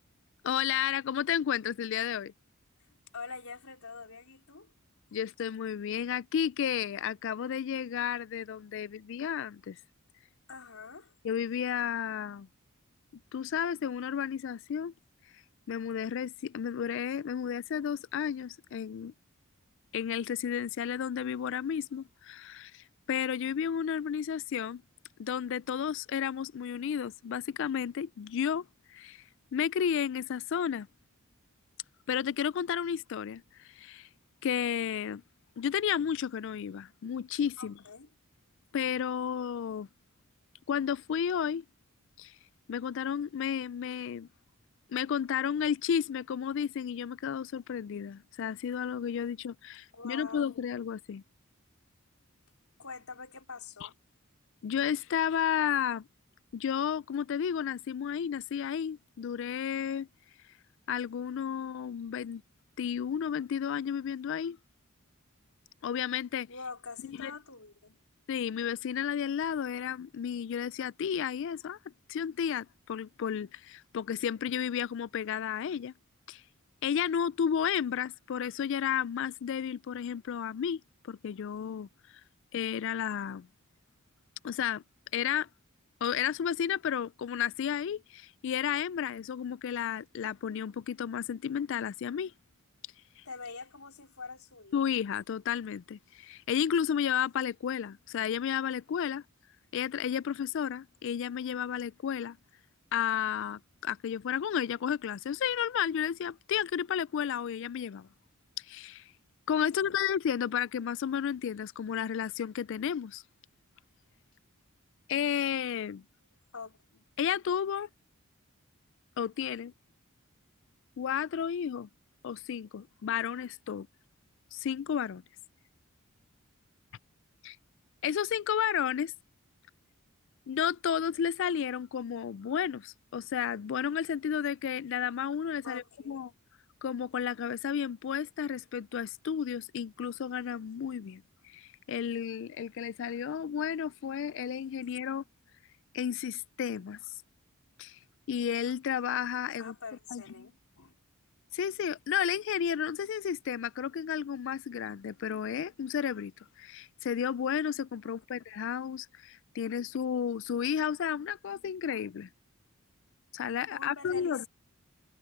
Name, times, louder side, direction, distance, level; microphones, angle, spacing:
voice 1, 0.4-2.3 5.1-9.8 11.2-12.5 13.3-14.9 15.7-19.1 19.9-24.8 25.2-28.7 28.9-29.2 29.5-30.9 32.1-33.4 33.8-34.1 34.4-35.2 35.6-37.8 38.7-39.9 40.7-41.6 42.2-42.3 42.7-44.3 44.9-51.2 53.8-53.9 54.6-56.1 56.5-60.1 60.9-62.4 62.8-64.6 65.8-66.6 67.0-67.4 68.3-71.8 72.1-75.9 76.3-76.4 76.8-81.9 82.5-83.5 84.4-84.8 85.1-85.5 86.0-92.3 94.7-99.2 99.7-102.4 102.9-108.1 108.7-109.0 109.5-113.2 115.1-116.0 117.2-117.9 119.2-119.7 121.0-121.9 122.2-123.9 124.5-125.2 127.4-127.6 128.0-129.1 130.5-136.3 136.8-141.2 141.5-145.2 145.9-147.0 147.8-148.0 148.3-150.5 151.5-156.3 156.6-162.3 163.3-164.5, left 8 dB, 60° left, 0.3 m, -32 dB
voice 2, 3.1-4.7 10.5-11.2 37.6-38.1 49.9-50.5 52.8-53.9 66.5-68.0 93.2-94.8 109.7-110.0 116.5-117.1 135.6-136.2 149.6-150.9 158.0-158.2 163.7-164.5, left 4 dB, 90° left, 4.3 m, -45 dB
head